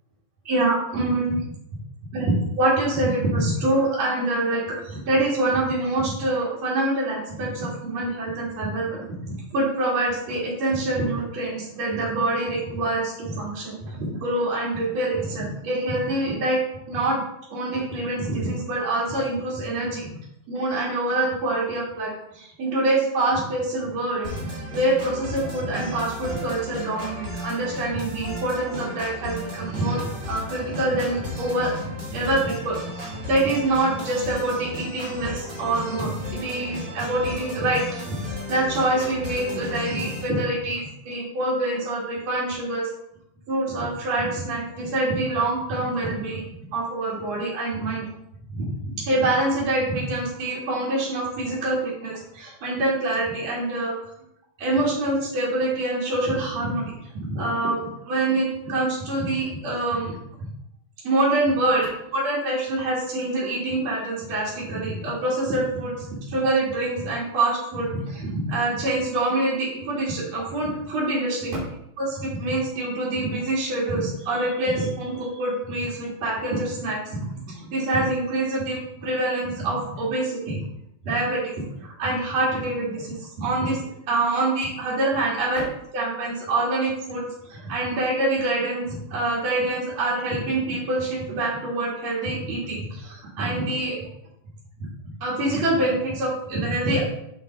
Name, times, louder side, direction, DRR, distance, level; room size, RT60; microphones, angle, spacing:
voice 1, 0.5-1.4 2.1-16.6 16.9-17.2 17.5-20.1 20.5-31.7 32.1-37.8 38.5-42.9 43.5-46.4 46.7-48.0 48.5-54.0 54.6-60.2 61.0-65.9 66.3-71.6 72.0-77.3 77.5-80.7 81.0-83.8 84.1-85.6 85.9-94.0 95.2-97.0, right 2 dB, 65° right, -7 dB, 2.9 m, -25 dB
sound 1, 24.2-40.2, left 1 dB, 25° right, 1.4 m, -35 dB
6.7 x 5.2 x 3.9 m, 0.80 s
omnidirectional pair, 3.4 m